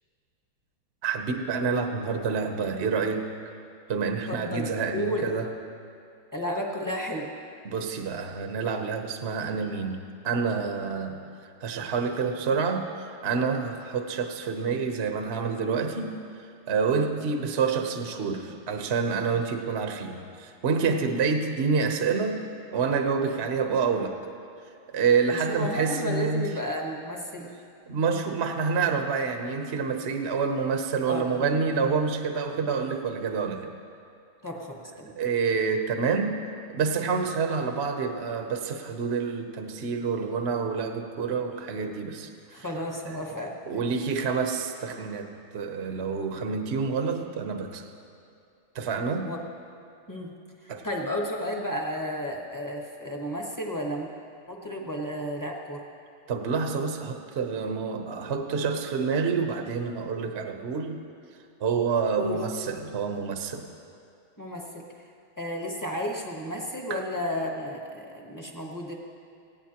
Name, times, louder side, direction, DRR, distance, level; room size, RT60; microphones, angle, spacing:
voice 1, 1.0-3.3 3.9-5.5 7.6-11.2 11.6-16.2 16.7-22.4 22.7-24.2 24.9-26.5 27.9-33.7 35.1-36.4 36.7-42.3 42.6-42.7 43.1-43.2 43.7-47.9 48.7-49.3 50.7-50.8 56.3-61.0 61.6-63.6 66.9-67.0, right 5 dB, 50° right, 4 dB, 0.8 m, -28 dB
voice 2, 4.3-5.3 6.3-7.3 19.3-19.4 25.3-27.5 31.1-31.5 31.8-31.9 34.4-35.1 42.5-43.5 49.2-49.4 50.1-50.3 50.6-54.1 54.5-55.8 62.2-62.4 64.4-65.0 65.4-68.9, left 1 dB, 15° left, 0 dB, 0.7 m, -33 dB
18.0 x 16.0 x 3.0 m, 2.5 s
omnidirectional pair, 2.3 m